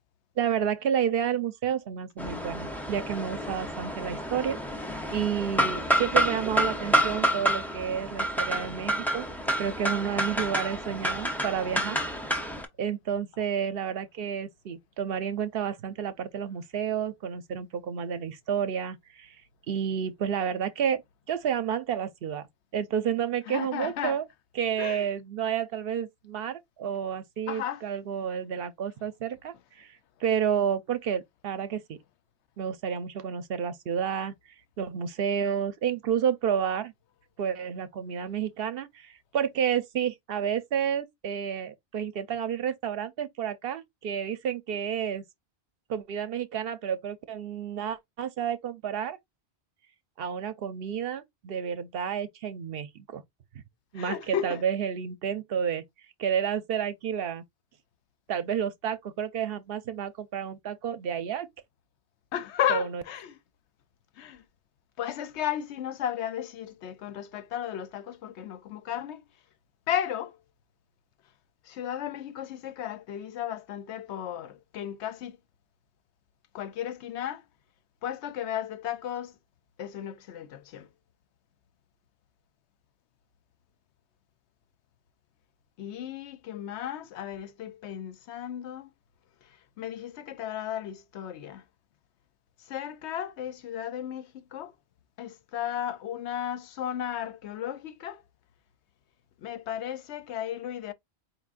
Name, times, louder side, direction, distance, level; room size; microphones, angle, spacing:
voice 1, 0.4-4.6 5.1-9.3 9.6-12.0 12.8-19.3 19.7-21.0 21.3-22.4 22.7-24.2 24.6-32.0 32.6-34.3 34.8-36.9 37.4-45.2 45.9-49.2 50.2-53.2 53.9-55.8 56.2-57.4 58.3-61.5 62.7-63.0, right 8 dB, 65° right, 0.7 m, -30 dB
sound 1, 2.2-12.7, equal, ahead, 0.5 m, -29 dB
voice 2, 23.5-24.2 24.8-25.0 27.5-27.8 53.9-54.6 62.3-63.4 64.2-64.4 65.0-69.2 69.9-70.4 71.6-75.4 76.5-77.4 78.0-79.3 79.8-80.9 85.8-88.9 89.4-91.6 92.6-94.7 95.2-98.2 99.4-100.9, left 10 dB, 85° left, 0.9 m, -34 dB
4.6 x 3.6 x 2.4 m
omnidirectional pair, 1.1 m